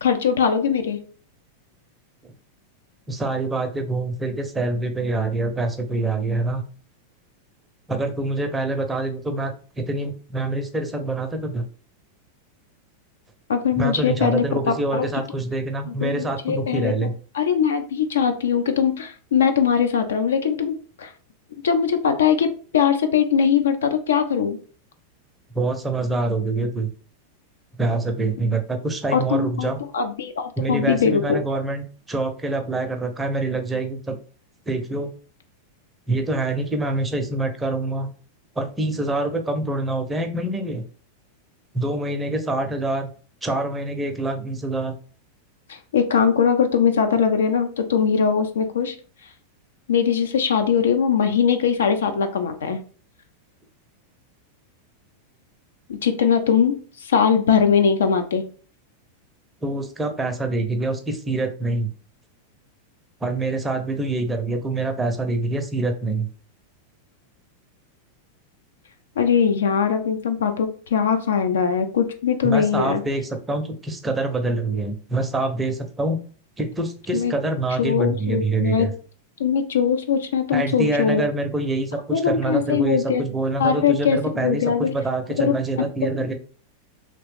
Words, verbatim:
खर्चे उठा लोगे मेरे? सारी बातें घूम फिर के सैलरी पे ही आ रही है, पैसे पे ही आ रही है ना। अगर तू मुझे पहले बता देती तो मैं इतनी मेमोरीज तेरे साथ बनाता कभी। अगर मैं तो मुझे नहीं चाहता पहले तेरे को पता किसी और के मुझे साथ खुश देखना, मेरे साथ तो मुझे दुखी पहले रह ले। अरे मैं भी चाहती हूँ कि तुम मैं तुम्हारे साथ रहूं, लेकिन तुम जब मुझे पता है कि प्यार से पेट नहीं भरता तो क्या करूं? बहुत समझदार हो गई है तू। प्यार से पेट नहीं करता, कुछ टाइम और और तुम रुक जा। और तुम अब भी और तुम मेरी अब भी वैसे भी मैंने बेवकूफ हो। गवर्नमेंट जॉब के लिए अप्लाई कर रखा है, मेरी लग जाएगी तब देखियो। ये तो है नहीं कि मैं हमेशा इसी में अटका रहूंगा। और तीस हजार रुपये कम थोड़ी ना होते हैं एक महीने के। दो महीने के साठ हजार, चार महीने के एक लाख बीस हजार। एक काम करो, अगर तुम्हें ज्यादा लग रहा है ना तो तुम ही रहो उसमें खुश। मेरी जिससे शादी हो रही है वो महीने का ही साढ़े सात लाख कमाता है, जितना तुम साल भर में नहीं कमाते। तो उसका पैसा देख लिया, उसकी सीरत नहीं। और मेरे साथ भी तू यही कर रही है, तू मेरा पैसा देख लिया, सीरत नहीं। अरे यार, अब इन सब बातों का क्या फायदा है? कुछ भी तो मैं नहीं है। साफ देख सकता हूँ तू किस कदर बदल रही है, मैं साफ देख सकता हूँ कि तू किस तुम्हें कदर नागिन जो बन रही है धीरे सोचना है, धीरे। तुम्हें जो सोचना है तुम एट दी सोचो। एंड अगर मेरे को यही सब कुछ अगर तुम करना था, ऐसे तेरे ही को यही सब बोलते कुछ बोलना था, हर तो बार तुझे मेरे को कैसे पहले ही बोलते सब कुछ यार, बता के तुम चलना चाहिए था, क्लियर करके।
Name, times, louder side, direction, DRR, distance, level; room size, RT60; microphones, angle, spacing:
voice 1, 0.0-1.0 13.5-15.1 16.0-16.9 17.3-20.7 21.0-21.1 21.6-24.6 29.1-29.7 29.9-31.4 45.7-49.0 49.9-52.8 55.9-58.4 69.2-73.0 77.1-77.3 77.8-78.9 79.4-81.2 82.1-83.2 83.6-84.9 85.4-85.6, left 7 dB, 65° left, 7 dB, 0.4 m, -21 dB
voice 2, 3.1-6.6 7.9-11.7 13.7-17.1 25.5-26.9 27.8-29.8 30.6-34.2 34.7-35.1 36.1-38.1 38.6-40.8 41.7-43.1 43.4-44.9 59.6-61.9 63.2-66.3 72.4-76.2 76.6-78.9 80.5-86.3, right 2 dB, 10° right, 5 dB, 0.6 m, -25 dB
2.9 x 2.9 x 3.3 m, 0.40 s
figure-of-eight pair, 90°, 0 cm